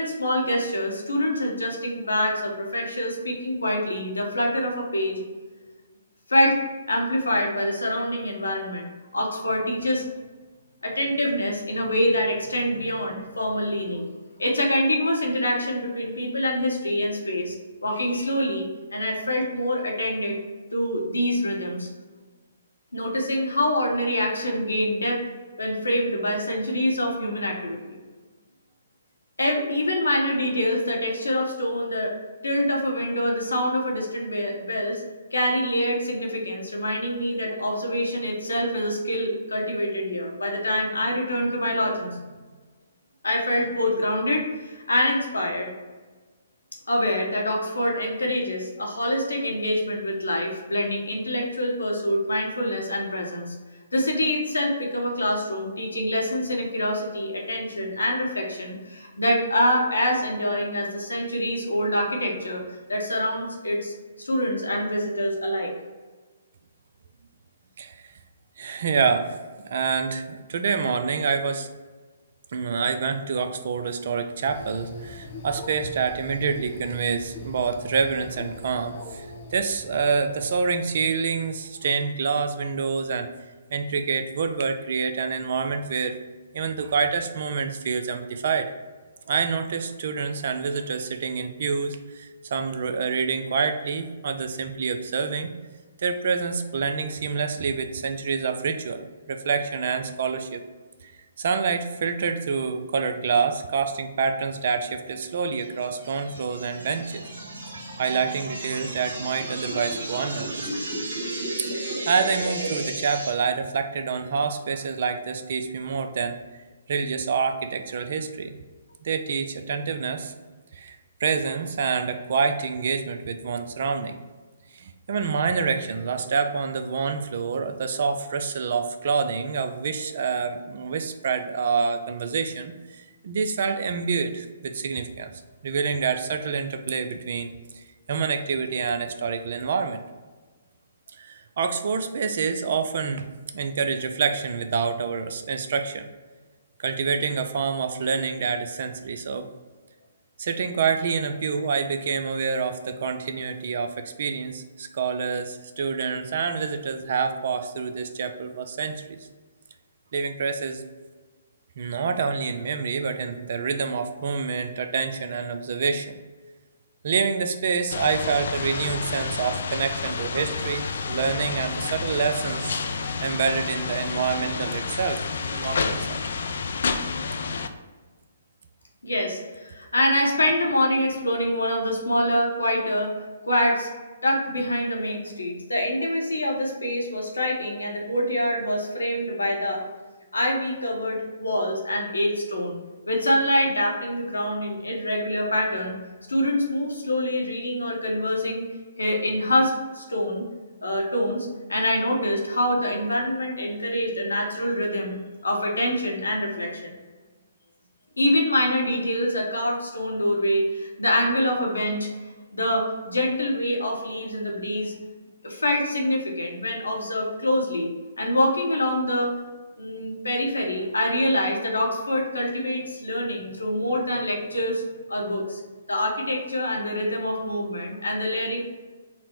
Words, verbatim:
Small gestures, students adjusting bags or professors speaking quietly, the flutter of a page felt amplified by the surrounding environment. Oxford teaches attentiveness in a way that extends beyond formal learning. It's a continuous interaction between people and history and space, walking slowly, and I felt more attended to these rhythms, noticing how ordinary action gain depth when framed by centuries of human activity. Ev- Even minor details, the texture of stone, the tilt of a window, and the sound of a distant be- bells carry layered significance, reminding me that observation itself is a skill cultivated here. By the time I returned to my lodgings, I felt both grounded and inspired, aware that Oxford encourages a holistic engagement with life, blending intellectual pursuit, mindfulness, and presence. The city itself became a classroom, teaching lessons in curiosity, attention, and reflection that are as enduring as the centuries old architecture that surrounds its students and visitors alike. Yeah, and today morning I was mm, I went to Oxford Historic Chapel, a space that immediately conveys both reverence and calm. This, uh, the soaring ceilings, stained glass windows, and intricate woodwork create an environment where even the quietest moments feels amplified. I noticed students and visitors sitting in pews, some re- uh, reading quietly, others simply observing, their presence blending seamlessly with centuries of ritual, reflection, and scholarship. Sunlight filtered through colored glass, casting patterns that shifted slowly across stone floors and benches, highlighting details that might otherwise go unnoticed. As I moved through the chapel, I reflected on how spaces like this teach me more than religious or architectural history. They teach attentiveness, presence, and a quiet engagement with one's surrounding. Even minor actions, a step on the worn floor, the soft rustle of clothing, a wish, uh, whispered uh, conversation, these felt imbued with significance, revealing that subtle interplay between human activity and historical environment. Oxford spaces often encourage reflection without our instruction, cultivating a form of learning that is sensory so. Sitting quietly in a pew, I became aware of the continuity of experience scholars, students, and visitors have passed through this chapel for centuries, leaving traces not only in memory but in the rhythm of movement, attention, and observation. Leaving the space, I felt a renewed sense of connection to history, learning, and subtle lessons embedded in the environmental itself, environment itself. Yes, and I spent the morning exploring one of the smaller, quieter quads tucked behind the main streets. The intimacy of the space was striking, and the courtyard was framed by the ivy covered walls and aged stone. With sunlight dappling the ground in irregular pattern, students moved slowly, reading or conversing eh, in hushed stone uh, tones, and I noticed how the environment encouraged a natural rhythm of attention and reflection. Even minor details, a carved stone doorway, the angle of a bench, the gentle way of leaves in the breeze, felt significant when observed closely. And walking along the mm, periphery, I realized that Oxford cultivates learning through more than lectures or books. The architecture and the rhythm of movement and the learning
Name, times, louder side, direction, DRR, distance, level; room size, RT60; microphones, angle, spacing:
voice 1, 0.0-5.2 6.3-10.0 10.8-14.1 14.4-17.5 17.8-20.4 20.7-21.9 22.9-25.2 25.6-28.0 29.4-32.1 32.4-35.0 35.3-42.2 43.2-45.7 46.9-53.5 53.9-62.6 62.9-65.7 179.0-183.1 183.4-183.9 184.2-189.8 190.3-192.8 193.1-196.0 196.3-198.6 199.0-200.5 200.8-205.2 205.4-206.9 208.2-212.1 212.5-214.9 215.4-217.9 218.2-219.4 219.8-224.8 225.1-225.6 225.9-228.6, left 1 dB, 85° left, 0 dB, 0.9 m, -25 dB
voice 2, 68.6-69.4 69.6-71.7 72.5-83.3 83.7-86.2 86.5-88.7 89.3-95.5 96.0-100.6 101.4-107.2 108.0-110.7 111.8-116.4 116.9-118.6 119.0-120.3 120.7-121.0 121.2-124.1 124.7-135.3 135.6-137.8 138.1-140.0 141.2-143.3 143.5-146.1 146.8-149.5 150.4-159.3 160.1-160.8 161.8-166.1 167.0-172.7 173.2-175.2 175.5-176.2, right 5 dB, 55° right, 7 dB, 0.4 m, -27 dB
sound 1, 74.4-82.1, left 2 dB, 40° left, 0.7 m, -42 dB
sound 2, 105.6-113.3, right 1 dB, 70° right, 1.1 m, -33 dB
sound 3, 167.9-177.7, left 5 dB, 65° left, 0.3 m, -29 dB
4.1 x 2.1 x 4.5 m, 1.3 s
figure-of-eight pair, 135°, 0 cm